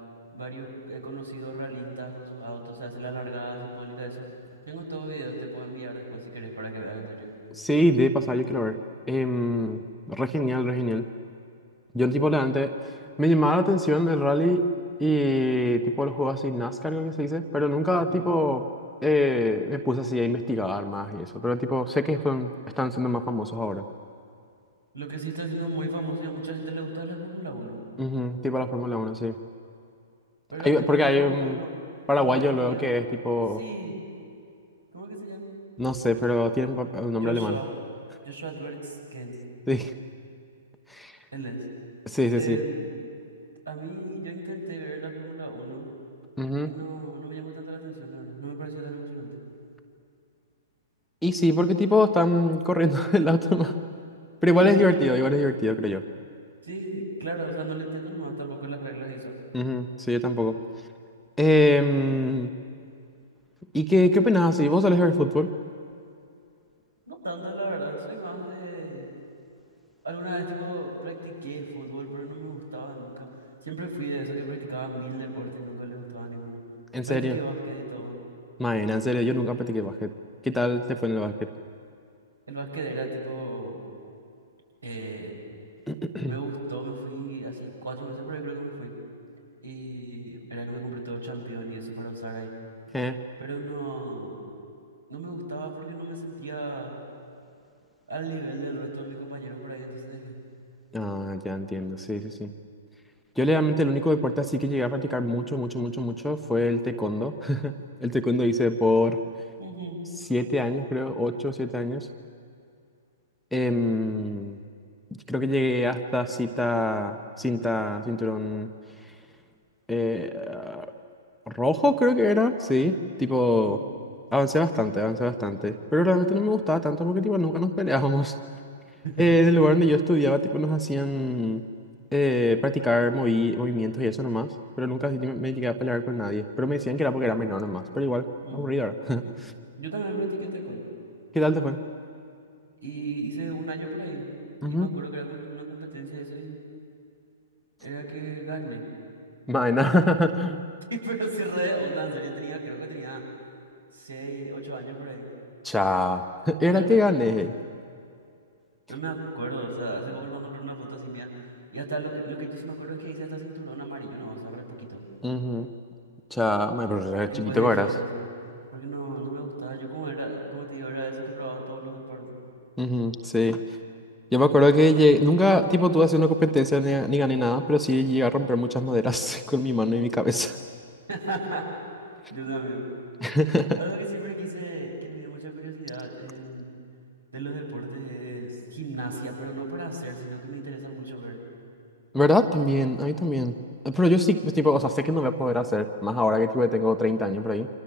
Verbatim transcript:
varios he conocido realistas, autos, se hace la largada, se publica eso. Tengo todo video, te puedo enviar después si querés para que veas en serio. Sí, de pasar, yo quiero ver. Em, re genial, re genial. Yo, tipo, delante, me llamaba la atención el rally y, tipo, los juegos así, NASCAR, creo que se dice, pero nunca, tipo, eh, me puse así a investigar más y eso. Pero, tipo, sé que son, están siendo más famosos ahora. Lo que sí está siendo muy famoso y a mucha gente le gusta es la Fórmula uno. Ujú, tipo la Fórmula uno, sí. Pero Hay- porque hay un paraguayo luego que es tipo, sí, ¿cómo que se llama? no sé, pero tiene un, pa- un nombre alemán. Joshua, Joshua Edwards Kent, Sí, él es. sí, sí, sí. Eh, a mí, yo intenté ver la Fórmula uno Ujú. y no, no me llamó tanta la atención, la verdad. No me pareció tan emocionante. Y sí, porque tipo están corriendo el auto más. Pero igual es divertido, igual es divertido, creo yo. Sí, claro, o sea, no le entiendo más tampoco las reglas y eso. Ujú, sí, yo tampoco. Em, ¿y qué, qué opinas así? ¿Vos salés a ver fútbol? No tanto, la verdad, soy más de... Alguna vez tipo practiqué fútbol, pero no me gustaba nunca. Siempre fui de esos que practicaba mil deportes y nunca le gustaba ninguno. ¿En serio? Practiqué básquet y todo. Maena, en serio, yo nunca practiqué básquet. ¿Qué tal te fue en el básquet? El básquet era tipo... eh, me gustó, me fui hace cuatro meses por ahí creo que me fui. Y era que me compré todo champion y eso para usar ahí. ¿Eh? Pero no, no me gustaba porque no me sentía al nivel del resto de mis compañeros por ahí, entonces dejé. Ah, ya entiendo, sí, sí, sí. Yo realmente el único deporte así que llegué a practicar mucho, mucho, mucho, mucho fue el taekwondo. El taekwondo hice por Ujú. siete años, creo, ocho, siete años. Em, creo que llegué hasta cita, cinta, cinturón eh, rojo, creo que era, sí. Tipo, avancé bastante, avancé bastante. Pero realmente no me gustaba tanto porque tipo nunca nos peleábamos. Eh, en el lugar donde yo estudiaba, tipo, nos hacían eh, practicar movi- movimientos y eso nomás, pero nunca así me, me llegué a pelear con nadie. Pero me decían que era porque era menor nomás, pero igual, Mm. aburrido. ¿Verdad? Yo también practiqué taekwondo ¿Qué tal te fue? y hice un año por ahí. Y me Ujú. acuerdo que era con una competencia de eso y era que gané. Maena. Sí, pero sí re onda, en serio, tenía, creo que tenía seis ocho años por ahí. Cha. Era que gané. No me acuerdo, o sea, hace poco me encontré una foto así mía. Y hasta lo que, lo que yo sí me acuerdo es que hice hasta cinturón amarillo, no, o sea, re poquito. Ujú. Cha, me pero era Y después chiquito que dejé eras. eso. Porque no, no me gustaba. Yo como era, como te digo, era ese que probaba todos los deportes. Ujú, sí. Yo me acuerdo que llegué- nunca, tipo, tuve así una competencia ni, ni gané nada, pero sí llegué a romper muchas maderas con mi mano y mi cabeza. Yo también. Algo que siempre quise, que me dio mucha curiosidad en- de los deportes es gimnasia, pero no para hacer, sino que me interesa mucho ver. ¿Verdad? También, a mí también. Pero yo sí, pues, tipo, o sea, sé que no voy a poder hacer, más ahora que tipo, tengo treinta años por ahí.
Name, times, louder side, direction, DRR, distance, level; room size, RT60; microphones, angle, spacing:
voice 1, 0.3-4.2 4.7-7.3 18.1-18.3 24.9-27.8 30.5-31.7 32.1-33.0 33.6-34.0 34.9-35.5 37.2-37.7 38.2-39.4 41.3-41.6 42.3-42.9 43.7-45.9 46.7-49.3 54.6-55.0 56.6-59.3 67.1-69.1 70.0-73.3 73.6-76.6 77.1-78.2 82.5-83.8 84.8-85.4 86.3-88.9 89.6-92.5 93.4-94.4 95.1-96.9 98.1-100.3 109.6-110.0 123.7-123.9 129.0-129.4 138.4-138.7 139.1-139.4 139.8-140.9 142.8-144.2 144.6-146.6 147.8-148.9 150.9-153.2 153.9-155.3 156.7-157.0 157.3-157.5 158.9-165.1 167.3-168.3 168.7-172.4 181.1-181.7 182.3-182.8 183.8-186.7 187.3-191.4, right 2 dB, 75° right, 1 dB, 7.2 m, -34 dB
voice 2, 7.6-8.8 9.1-9.8 10.1-11.1 11.9-12.7 13.2-14.6 15.0-18.6 19.0-22.5 22.8-23.8 28.0-29.3 30.6-31.6 32.1-33.6 35.8-37.5 39.7-39.9 40.9-41.1 42.1-42.6 46.4-46.7 51.2-53.7 54.4-56.0 59.5-60.6 61.4-62.5 63.7-65.5 76.9-77.4 78.6-80.1 80.4-81.3 85.9-86.3 92.9-93.2 100.9-102.5 103.4-107.7 108.0-109.2 110.3-112.1 113.5-114.6 115.3-118.7 119.9-120.9 121.5-123.8 124.3-128.3 129.2-131.6 132.1-134.5 134.8-138.2 138.5-139.5 141.3-141.8 144.6-144.9 149.5-150.6 155.6-157.5 165.2-165.7 166.3-167.9 172.8-173.6 174.3-180.6 183.2-183.8 192.1-193.6 193.8-197.7, left 1 dB, ahead, 5 dB, 1.1 m, -24 dB
29.5 x 26.5 x 7.6 m, 2.4 s
figure-of-eight pair, 115°, 0 cm